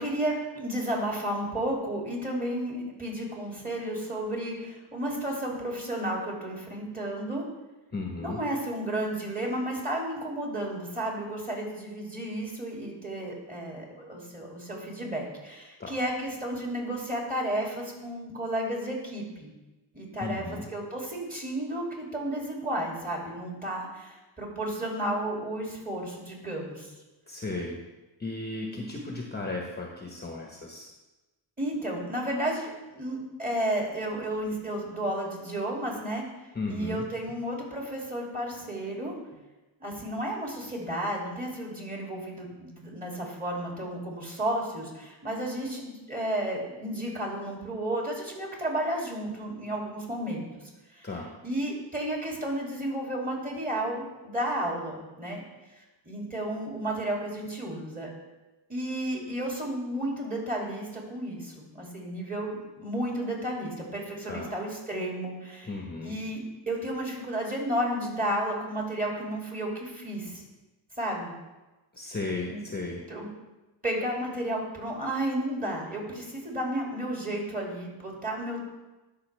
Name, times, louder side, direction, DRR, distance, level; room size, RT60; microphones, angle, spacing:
voice 1, 0.0-7.4 8.2-19.5 19.9-26.9 28.7-28.8 31.6-36.2 36.7-39.2 39.8-50.5 50.9-51.1 51.4-55.4 56.0-58.1 58.7-65.7 66.0-70.4 71.0-71.3 72.5-72.6 73.1-73.3 73.8-78.7, right 1 dB, 20° right, -2 dB, 2.9 m, -32 dB
voice 2, 7.9-8.4 15.8-16.0 20.2-20.7 27.3-27.8 28.2-30.9 36.5-37.0 51.0-51.3 64.3-64.5 65.6-66.2 71.9-73.1, left 3 dB, 20° left, 0 dB, 1.2 m, -35 dB
13.0 x 5.6 x 3.5 m, 1.1 s
cardioid pair, 90°, 44 cm